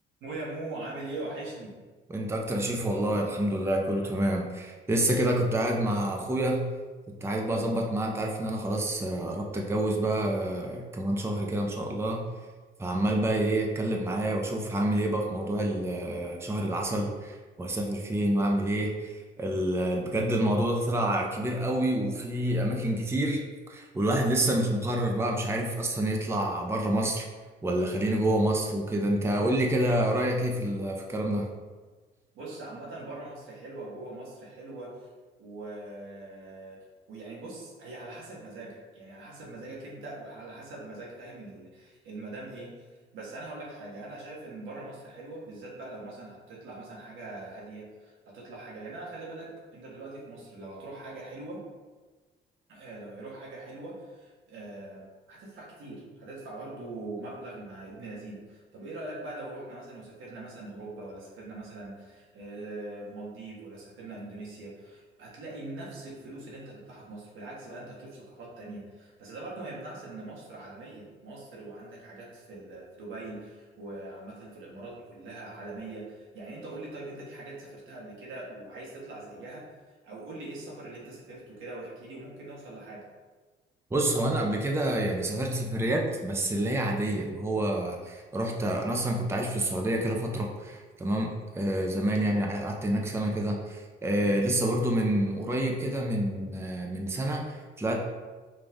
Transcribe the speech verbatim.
مو يا مو، عامل ايه؟ وحشني. وانت اكتر يا شيف، والله الحمد لله كله تمام. لسه كده كنت قاعد مع اخويا، كنت عايز بقى اظبط معاه. انت عارف ان انا خلاص آه، قربت اتجوز بقى، آه، كمان شهر كده ان شاء الله. فعمال بقى ايه اتكلم معاه واشوف هعمل ايه بقى في موضوع ال- آه، شهر العسل، واسافر فين واعمل ايه. ال- بجد الموضوع ده طلع كبير قوي وفي اماكن كتير، والواحد لسه مش مقرر بقى، مش عارف اصلا يطلع بره مصر ولا خلينا جوه مصر وكده. انت قول لي كده رايك ايه في ال- في الكلام ده. بص، عامة بره مصر حلوة وجوه مصر حلوة و... ويعني بص، هي على حسب مزاجك، يعني على حسب مزاجك انت، وعلى حسب مزاج فاهم ال- المدام ايه. بس انا هقول لك حاجة، انا شايف ان بره مصر حلوة، بالذات بقى لو مثلا هتطلع مثلا حاجة هادية، هتطلع حاجة. لان انا خلي بالك انت دلوقتي في مصر لو هتروح حاجة حلوة، آه، لو هيروح حاجة حلوة، آه، هتدفع كتير، هتدفع برضو مبلغ مع ابن لذينه. طب ايه رأيك بقى لو رحنا مثلا وسافرنا مثلا اوروبا، ولا سافرنا مثلا آه، مالديف، ولا سافرنا اندونيسيا؟ هتلاقي نفس الفلوس اللي انت هتدفعها في مصر، بالعكس بقى انت هتشوف ثقافات تانية. بس ده برضو ما يمنعش ان مصر عالمية، مصر وعندك حاجات في ال- في دبي، وعامة في الامارات كلها عالمية. يعني انت قول لي، طيب انت في حاجات سافرتها قبل كده وعايز تطلع زيها؟ او قول لي ايه السفر اللي انت سافرته كده واحكي لي، وممكن نوصل لحاجة. بص، هو انا قبل كده يعني سافرت سفريات بس اللي هي عاديه، اللي هو رحت انا اصلا كنت عايش في السعوديه كده فتره. تمام، آه زمان يعني قعدت هناك سنه كده. آه لسه برضو من قريب كده، من آه من سنه طلعت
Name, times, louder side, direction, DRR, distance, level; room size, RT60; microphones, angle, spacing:
voice 1, 0.2-1.7 32.3-35.1 35.4-36.8 37.1-51.6 52.7-83.0, right 2 dB, 85° right, -4 dB, 1.2 m, -42 dB
voice 2, 2.1-6.7 7.1-12.3 12.8-23.4 23.7-27.2 27.6-31.5 83.9-98.0, right 1 dB, 15° right, 0 dB, 0.6 m, -28 dB
5.2 x 2.4 x 3.5 m, 1.3 s
cardioid pair, 90°, 20 cm